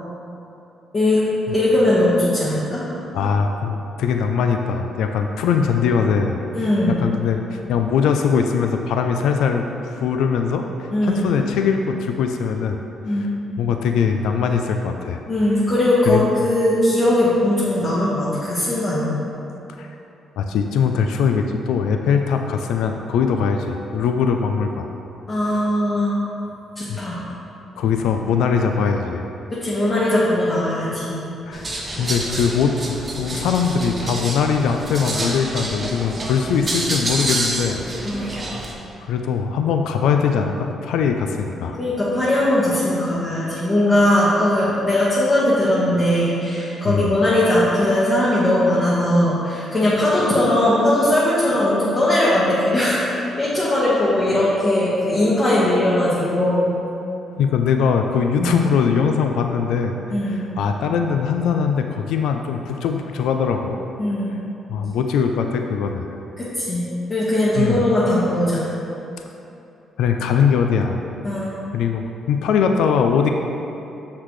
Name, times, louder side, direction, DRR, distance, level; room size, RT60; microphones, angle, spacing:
voice 1, 1.5-2.8 6.5-7.0 10.9-11.2 13.0-13.3 15.3-19.1 25.3-26.1 26.7-27.2 29.5-31.2 38.0-38.3 41.8-56.7 58.4-58.6 60.1-60.4 64.0-64.3 66.4-68.7 71.2-71.6, left 1 dB, 35° left, -9 dB, 1.3 m, -19 dB
voice 2, 3.1-6.4 6.9-12.8 13.6-15.2 16.1-16.2 19.8-19.9 20.4-24.9 26.9-27.0 27.8-29.3 31.4-31.7 31.9-32.8 33.2-37.8 38.2-38.4 39.0-41.8 46.8-47.2 57.4-60.0 60.6-63.8 64.7-66.1 67.6-67.8 70.0-71.0 71.7-73.3, left 6 dB, 85° left, 5 dB, 0.3 m, -21 dB
sound 1, 31.5-38.7, right 2 dB, 30° right, 1.1 m, -27 dB
6.5 x 5.8 x 3.2 m, 2.9 s
cardioid pair, 90°, 0 cm